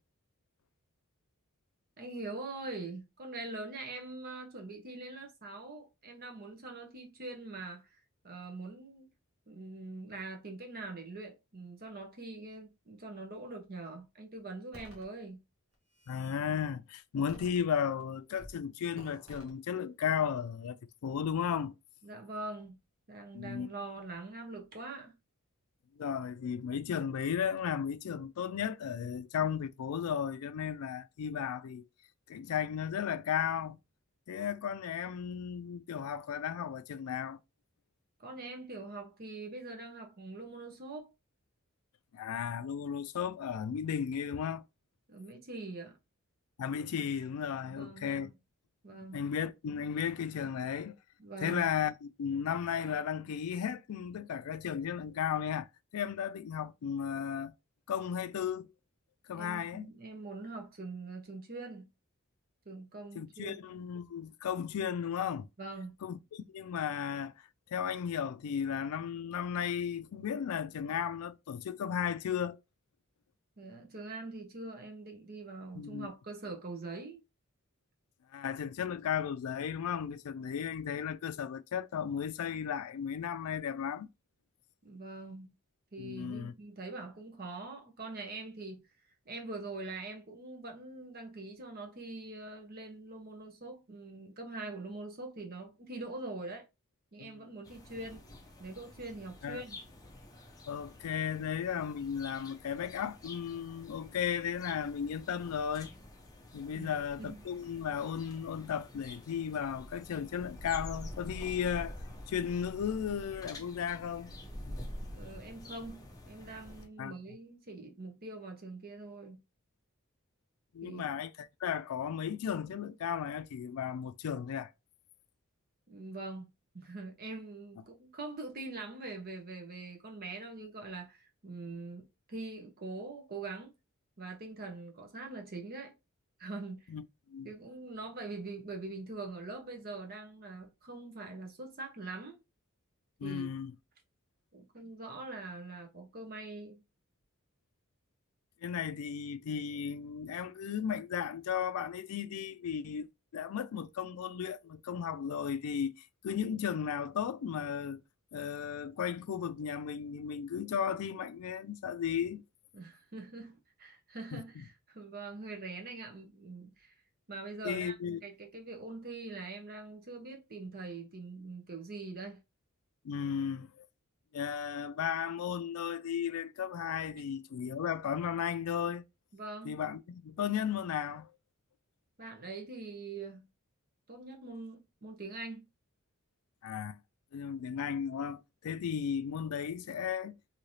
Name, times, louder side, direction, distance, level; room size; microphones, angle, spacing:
voice 1, 2.0-7.9 8.2-9.1 9.5-15.4 22.0-22.8 23.1-25.1 38.2-41.1 45.1-46.0 47.6-48.3 48.8-49.2 51.2-51.7 59.3-61.9 62.7-63.6 65.6-66.0 73.6-77.2 84.8-85.5 85.9-88.9 89.3-96.7 97.1-98.2 98.6-99.8 106.7-107.4 115.1-119.4 120.8-121.1 125.9-132.0 132.3-133.7 134.2-135.9 136.4-136.9 137.4-142.4 143.2-143.5 144.5-146.8 162.7-167.0 167.3-167.9 168.2-172.4 179.3-179.8 182.2-183.4 184.1-185.6, right 3 dB, 45° right, 0.9 m, -43 dB
sound 1, 14.7-15.0 15.7-16.4 17.3-18.0 18.4-18.6 18.9-19.5, equal, 65° right, 1.2 m, -51 dB
voice 2, 16.1-20.8 21.0-21.8 23.3-23.7 26.0-31.9 32.3-33.8 34.3-37.4 42.1-44.6 46.6-48.3 48.9-51.0 51.4-55.7 55.9-57.5 57.9-58.7 59.3-59.9 63.2-65.5 66.0-67.3 67.7-72.6 75.7-76.1 78.3-84.1 86.0-86.5 97.2-97.5 99.4-99.6 100.7-105.9 106.5-111.9 112.3-114.3 117.0-117.1 120.7-124.7 136.9-137.0 137.3-137.5 143.2-143.7 148.6-153.1 153.3-158.0 158.3-162.4 164.3-164.4 167.6-168.2 173.0-173.9 174.3-179.0 179.6-181.3 186.6-187.0 187.3-190.3, left 8 dB, 85° left, 0.4 m, -35 dB
sound 2, 97.7-116.9, left 1 dB, 15° left, 0.6 m, -48 dB
3.2 x 2.8 x 2.7 m
head